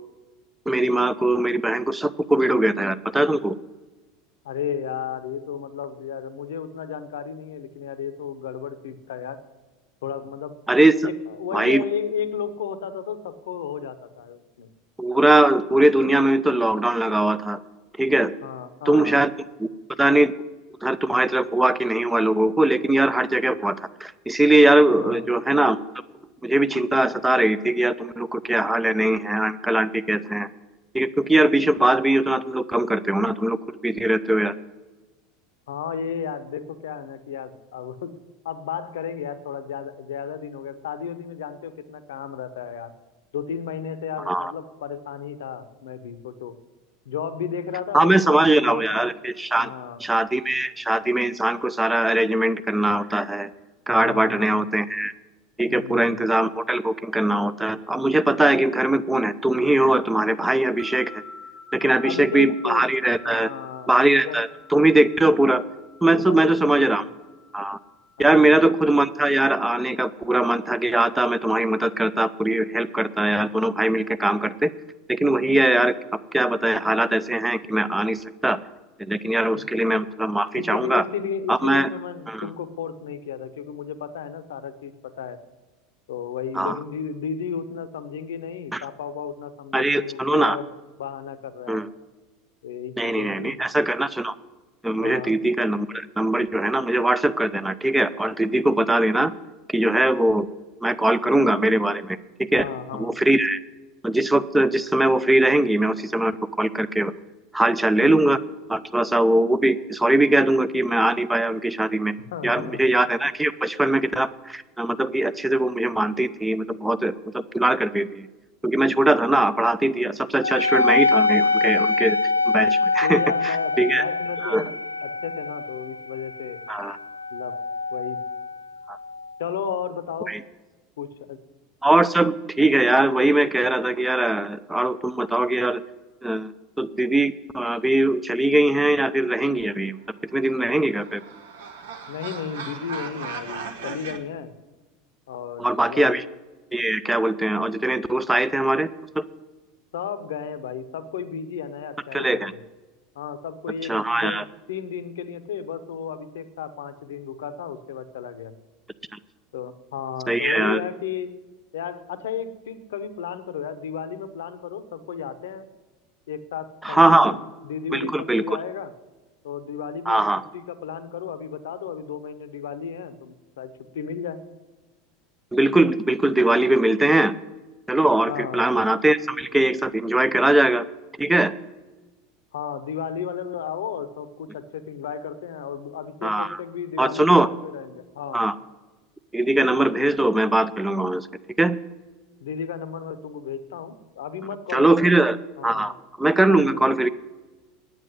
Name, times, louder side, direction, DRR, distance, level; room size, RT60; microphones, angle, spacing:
voice 1, 0.7-3.6 10.7-10.9 11.5-11.8 15.0-17.6 18.0-18.3 18.9-19.3 19.6-19.7 20.0-20.3 20.8-25.8 26.4-30.5 30.9-33.6 33.8-34.5 44.3-44.5 47.9-49.7 50.0-53.5 53.9-55.1 55.6-61.2 61.7-63.5 63.9-65.6 66.0-67.0 67.5-67.8 68.2-74.7 75.1-75.9 76.3-78.6 79.0-81.0 81.5-81.9 82.3-82.5 86.6-86.8 88.7-88.8 89.7-90.6 91.7-91.9 93.0-94.3 94.8-99.3 99.7-100.5 100.8-102.7 102.9-103.6 104.0-107.1 107.5-108.4 108.7-112.1 112.4-118.3 118.6-122.2 122.5-124.0 124.4-124.7 126.7-127.0 128.9-129.0 130.3-130.4 131.8-135.8 136.2-140.0 140.3-141.2 145.6-146.2 146.7-148.9 149.2-149.3 152.1-152.5 153.9-154.4 160.3-160.8 166.8-167.4 167.9-168.4 170.1-170.4 175.5-177.3 177.9-180.8 181.2-181.5 186.2-186.6 187.0-187.5 188.3-188.5 189.3-191.3 191.6-191.8 194.7-195.4 195.6-195.9 196.2-197.1, right 1 dB, 5° right, 13 dB, 0.6 m, -21 dB
voice 2, 4.4-9.4 10.0-10.6 11.0-14.7 18.4-19.2 24.9-25.2 35.7-38.2 38.4-42.9 43.3-46.5 47.1-49.1 49.6-50.0 54.0-54.6 55.7-56.2 61.8-62.9 63.2-63.9 64.2-64.4 66.1-67.1 68.2-68.6 80.5-85.4 86.1-90.7 91.0-91.8 92.6-93.6 95.0-95.3 102.5-103.1 112.3-112.9 123.0-124.7 125.0-126.6 127.3-127.5 127.9-128.2 129.4-130.3 131.0-131.4 142.1-144.5 145.3-146.2 149.9-152.6 153.1-154.4 154.7-158.5 159.5-161.4 161.7-165.7 166.3-168.9 169.4-170.2 170.5-174.4 178.3-178.6 182.5-188.4 192.4-195.1 195.6-195.9 196.5-196.8, left 8 dB, 65° left, 14 dB, 0.8 m, -33 dB
sound 1, 60.8-70.1, left 2 dB, 25° right, 3.6 m, -47 dB
Wind instrument woodwind instrument, 120.4-129.4, left 3 dB, 85° left, 0.3 m, -24 dB
Negative Laughter, 140.3-144.2, right 5 dB, 65° right, 1.2 m, -37 dB
9.8 x 9.2 x 9.6 m, 1.2 s
figure-of-eight pair, 80°, 0 cm